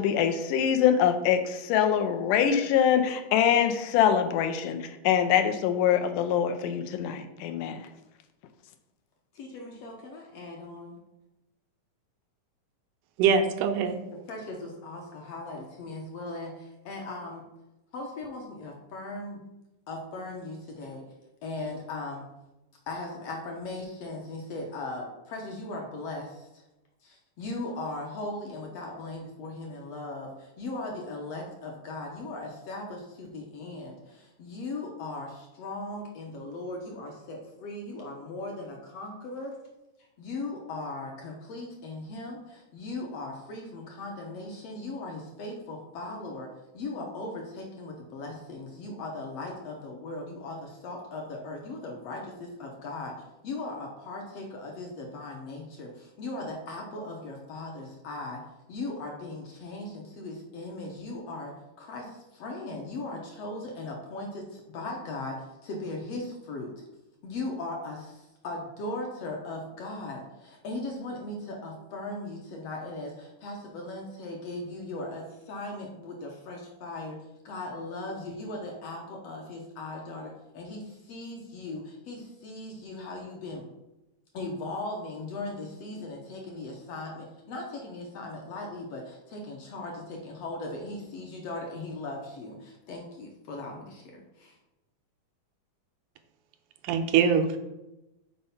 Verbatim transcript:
be a season of acceleration and celebration. And that is the word of the Lord for you tonight. Amen. Teacher Michelle, can I add on? Yes, go ahead. The precious was Oscar highlighted to me as well. And, and um, Holy Spirit wants me to affirm, affirm you today. And um, I have some affirmations. And he said, uh, Precious, you are blessed. You are holy and without blame before him in love. You are the elect of God. You are established to the end. You are strong in the Lord. You are set free. You are more than a conqueror. You are complete in him. You are free from condemnation. You are his faithful follower. You are overtaken with blessings. You are the light of the world. You are the salt of the earth. You are the righteousness of God. You are a partaker of his divine nature. You are the apple of your father's eye. You are being changed into his image. You are Christ's friend. You are chosen and appointed by God to bear his fruit. You are a a daughter of God. And he just wanted me to affirm you tonight. And as Pastor Valente gave you your assignment with the fresh fire, God loves you. You are the apple of his eye, daughter. And he sees you. He sees you, how you've been evolving during this season and taking the assignment, not taking the assignment lightly, but taking charge and taking hold of it. He sees you, daughter, and he loves you. Thank you for allowing me to share. Thank you.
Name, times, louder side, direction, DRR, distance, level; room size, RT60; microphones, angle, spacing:
voice 1, 0.0-7.8, left 9 dB, 85° left, 7 dB, 2.3 m, -24 dB
voice 2, 9.3-11.0 13.8-13.9 14.3-17.4 17.9-19.4 19.9-21.0 21.4-22.2 22.9-26.6 27.0-39.5 40.2-46.5 46.7-53.1 53.4-58.4 58.7-65.4 65.6-66.7 67.2-77.2 77.4-83.6 84.3-94.6, left 2 dB, 65° left, 0 dB, 1.6 m, -38 dB
voice 3, 13.2-13.9 96.8-97.6, right 6 dB, 85° right, 6 dB, 2.2 m, -23 dB
5.8 x 4.3 x 5.6 m, 0.96 s
omnidirectional pair, 3.7 m